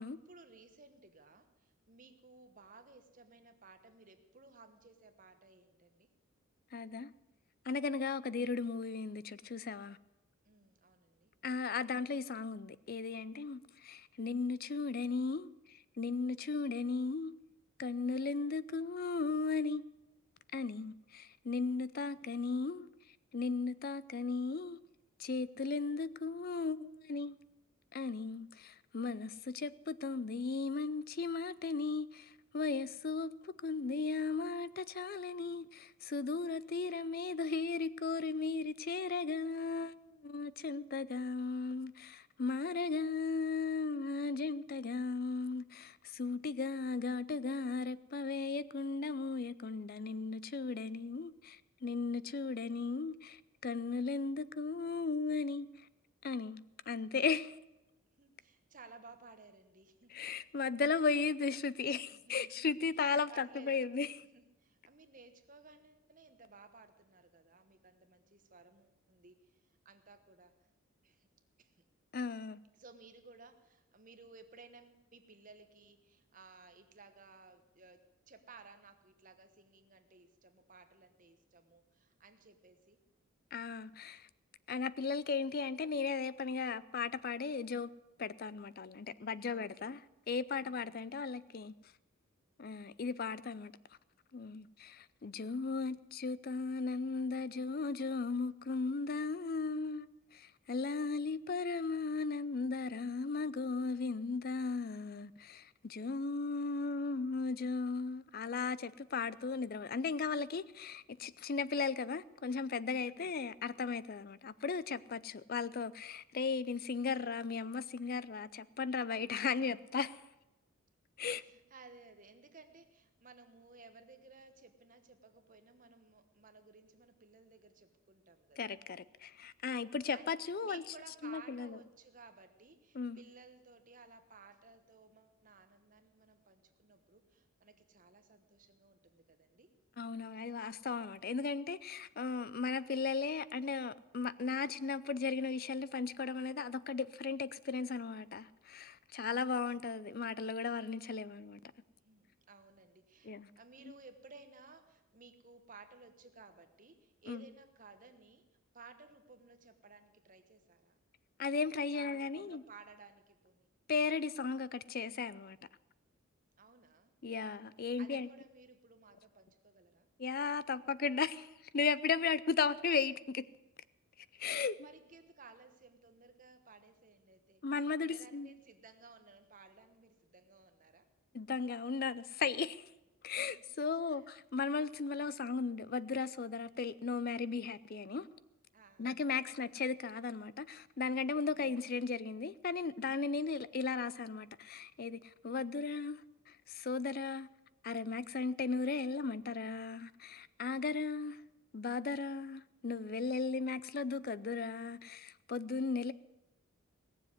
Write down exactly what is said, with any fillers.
హ్మ్. ఇప్పుడు రీసెంట్‌గా మీకు బాగా ఇష్టమైన పాట మీరెప్పుడు హమ్ చేసే పాట ఏంటండి? అదా! 'అనగనగా ఒక ధీరుడు' మూవీ ఉంది చూడు చూసావా? హ్మ్. అవునండి. ఆ! ఆ దాంట్లో ఈ సాంగుంది. ఏది అంటే నిన్ను చూడని, నిన్ను చూడని కన్నులెందుకు అని, అని నిన్ను తాకని, నిన్ను తాకని చేతులెందుకు అని, అని మనస్సు చెప్పుతోంది ఈ మంచి మాటని, వయస్సు ఒప్పుకుంది ఆ మాట చాలని, సుదూర తీరమేదో ఏరి కోరి మీరు చేరగా చెంతగా మారగా జంటగా సూటిగా ఘాటుగా రెప్ప వేయకుండా మూయకుండా నిన్ను చూడని నిన్ను చూడని కన్నులెందుకు అని అని అంతే. చాలా బా పాడారండి. మధ్యలో పోయింది శృతి. శృతి తాళం పర్లేదు. తప్పిపోయింది. ఆహ్, మీరు నేర్చుకోగానే ఇంత బా పాడుతున్నారు కదా! మీకంత మంచి స్వరం ఉంది. అంతా కూడా. ఆ! సో, మీరు కూడా మీరు ఎప్పుడైనా మీ పిల్లలకి ఆహ్, ఇట్లాగా ఆహ్, చెప్పారా? నాకు ఇట్లాగా సింగింగ్ అంటే ఇష్టము, పాటలంటే ఇష్టము అని చెప్పేసి? ఆ! ఆ! నా పిల్లలకేంటి అంటే నేనే అదే పనిగా పాట పాడి జో పెడతా అనమాట వాళ్ళని. అంటే బజ్జో ఓకే. పెడతా. ఏ పాట హ్మ్. పాడతా అంటే వాళ్ళకి ఆహ్, ఇది పాడతా అనమాట. హ్మ్. జో అచ్యుతానంద జో జో ముకుంద లాలి పరమానంద రామ గోవింద జో జో అలా చెప్పి పాడుతూ నిద్ర అంటే ఇంకా వాళ్ళకి చి చిన్న పిల్లలు కదా! కొంచెం పెద్దగా అయితే హ్మ్. అర్థమయితదనమాట. అప్పుడు చెప్పచ్చు వాళ్ళతో, "రేయ్! నేను సింగర్‌రా, మీ అమ్మ సింగర్‌రా చెప్పండ్రా బయట" అని చెప్తా. అదే. అదే. ఎందుకంటే మనము ఎవరి దగ్గర చెప్పినా, చెప్పకపోయినా మనము మన గురించి మన పిల్లల దగ్గర చెప్పుకుంటాం గదా! కరెక్ట్. కరెక్ట్. ఆ! ఇప్పుడు అండ్ చెప్పచ్చు. వాళ్ళు మీకు చి కూడా చిన్న పాట పిల్లలు. వచ్చు కాబట్టి, హ్మ్. పిల్లలతోటి అలా పాటలతో మన ఆనందాన్ని మనం పంచుకున్నప్పుడు, మనకి చాలా సంతోషంగా ఉంటుంది కదండీ! అవునవును. అది వాస్తవం అనమాట. ఎందుకంటే ఆహ్, మన పిల్లలే అండ్ మ నా చిన్నప్పుడు జరిగిన విషయాల్ని పంచుకోవడం అనేది అదొక డిఫరెంట్ ఎక్స్‌పీరియన్స్ అనమాట. చాలా బావుంటదది. మాటల్లో గూడా వర్ణించలేమనమాట. హ్మ్. అవునండి. యాహ్! ఆహ్, మీరు ఎప్పుడైనా మీకు పాటలొచ్చు కాబట్టి, హ్మ్. ఏదైనా కథని పాట రూపంలో చెప్పడానికి ట్రై చేశారా? అదేం ట్రై పాట చేయలేదు గానీ, రూపంలో పాడడానికి పోనీ. పేరడీ సాంగ్ ఒకటి చేశా అనమాట. అవునా? యాహ్! ఏంటి అది అంటే కూడా మీరిప్పుడు మాతో పంచుకోగలరా? యాహ్! తప్పకుండా. నువ్వెప్పుడెప్పుడు అడుగుతావని వెయిటింగ్. మరింకెందుకు ఆలస్యం తొందరగా పాడేసేయండి అయితే. 'మన్మధుడు' సి వినడానికి నేను సిద్ధంగా ఉన్నాను. పాడడానికి మీరు సిద్ధంగా ఉన్నారా? సిద్ధంగా ఉన్నాను. సై. సో, 'మన్మధుడు' సినిమాలో ఓ సాంగ్ ఉంది. 'వద్దురా సోదరా పెళ్ నో మ్యారీ బీ హ్యాపీ' అని. ఆ! నాకు మ్యాథ్స్ నచ్చేది కాదనమాట. దానికంటే ముందు ఒక ఇన్సిడెంట్ జరిగింది. కానీ దాన్ని నేను ఇలా ఇలా రాసా అనమాట. ఏది వద్దురా సోదరా అరె మ్యాథ్స్ అంటే నూరే ఎల్లమంటరా ఆగరా బాధరా నువ్వెళ్ళెళ్ళి మ్యాథ్స్‌లో దూకొద్దురా పొద్దున్నే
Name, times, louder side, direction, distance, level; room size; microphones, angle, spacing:
voice 1, 0.1-6.1 10.4-11.3 58.2-60.1 62.1-63.8 64.3-69.6 69.8-70.5 71.0-71.3 71.6-71.7 72.7-83.0 89.2-89.9 90.5-90.9 113.0-113.3 119.6-119.8 121.4-128.7 130.1-130.3 130.6-139.7 149.4-149.7 152.0-158.4 158.7-161.0 161.9-163.7 166.6-167.1 168.0-170.1 174.8-177.6 178.0-181.1 183.5-183.8 184.1-184.2 188.7-189.1 189.5-189.7 191.6-191.7, right 4 dB, 40° right, 1.2 m, -58 dB
voice 2, 6.7-7.1 7.7-10.0 11.4-17.3 17.8-19.8 20.5-22.9 23.3-24.8 25.2-27.4 27.9-55.9 56.2-57.6 60.1-64.1 72.1-72.6 83.5-84.3 84.7-87.9 88.2-90.0 90.3-91.7 92.6-93.7 94.3-120.2 121.2-121.4 128.6-130.8 131.2-131.8 132.9-133.2 140.0-151.7 153.2-153.5 157.3-157.4 161.4-162.6 163.9-165.6 167.2-168.3 170.2-173.5 174.4-174.8 177.6-178.5 181.3-182.8 183.2-188.3 189.0-196.2 196.5-197.5 197.8-201.4 201.7-206.1, left 4 dB, 45° left, 0.5 m, -36 dB
18.0 x 7.4 x 9.4 m
head